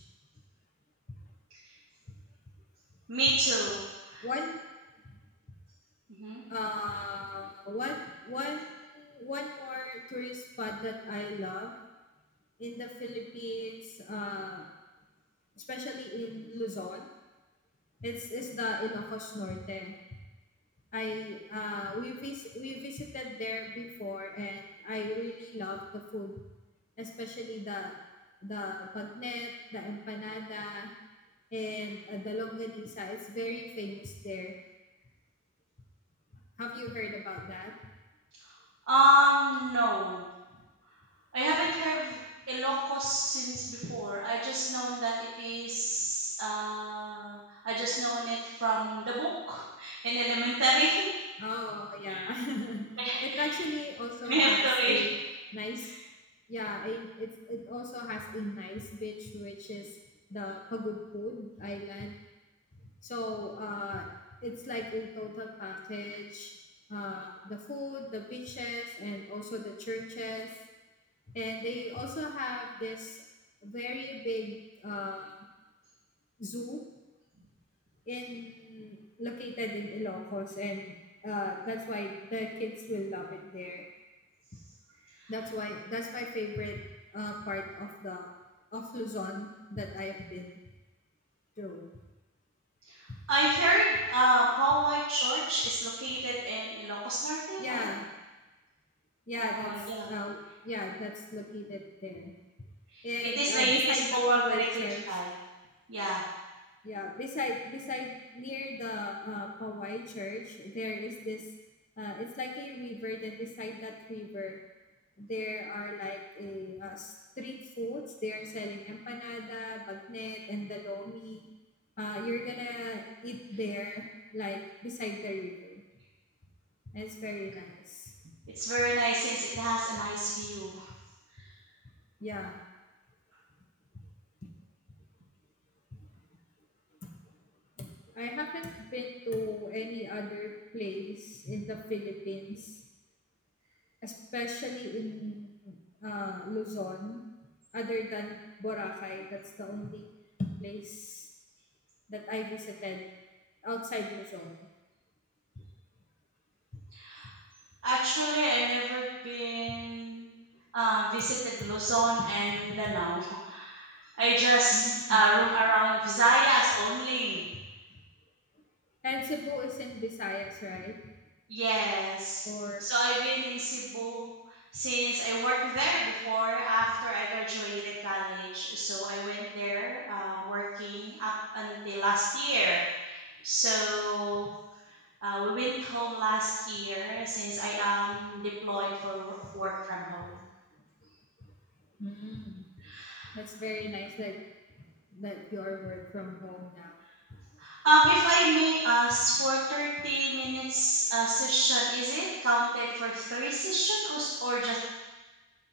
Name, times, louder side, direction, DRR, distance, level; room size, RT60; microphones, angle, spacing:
voice 1, 3.1-3.8 4.1-4.2 6.2-6.4 38.9-40.2 41.3-42.2 42.5-47.4 47.6-51.2 52.1-52.3 53.0-53.6 54.2-55.0 93.3-97.9 99.4-100.1 102.9-103.0 103.4-105.3 105.9-106.2 128.6-130.9 156.9-157.3 157.8-160.3 160.7-163.9 164.2-167.4 171.5-172.4 172.8-174.3 174.7-184.5 185.2-190.3 192.8-193.3 197.6-204.8, right 1 dB, 85° right, -7 dB, 1.3 m, -28 dB
voice 2, 4.2-4.6 5.0-5.2 6.5-11.7 12.6-14.7 15.6-17.1 18.0-19.9 20.9-26.4 27.0-27.9 28.4-30.9 31.5-34.5 36.6-37.7 51.4-52.9 53.2-55.2 55.5-55.9 56.5-59.9 60.3-62.1 63.0-64.1 64.4-66.5 66.9-70.5 71.3-73.2 73.6-75.4 76.4-76.8 78.1-80.9 81.2-83.8 85.3-86.8 87.1-88.3 88.7-90.5 91.6-91.9 97.6-98.1 99.3-99.7 100.1-102.3 103.0-105.2 106.8-111.4 112.0-114.6 115.2-121.4 122.0-124.0 124.3-125.8 126.9-128.1 132.2-132.6 137.8-142.8 144.0-145.7 146.0-147.2 147.7-150.1 150.4-151.3 152.1-153.0 153.6-154.5 155.6-155.7 161.6-161.7 164.7-165.2 169.0-170.9 172.4-172.8 192.0-192.7 193.3-194.3 195.1-197.0 197.3-197.4, left 2 dB, 35° left, 2 dB, 0.8 m, -38 dB
12.5 x 4.3 x 2.7 m, 1.1 s
head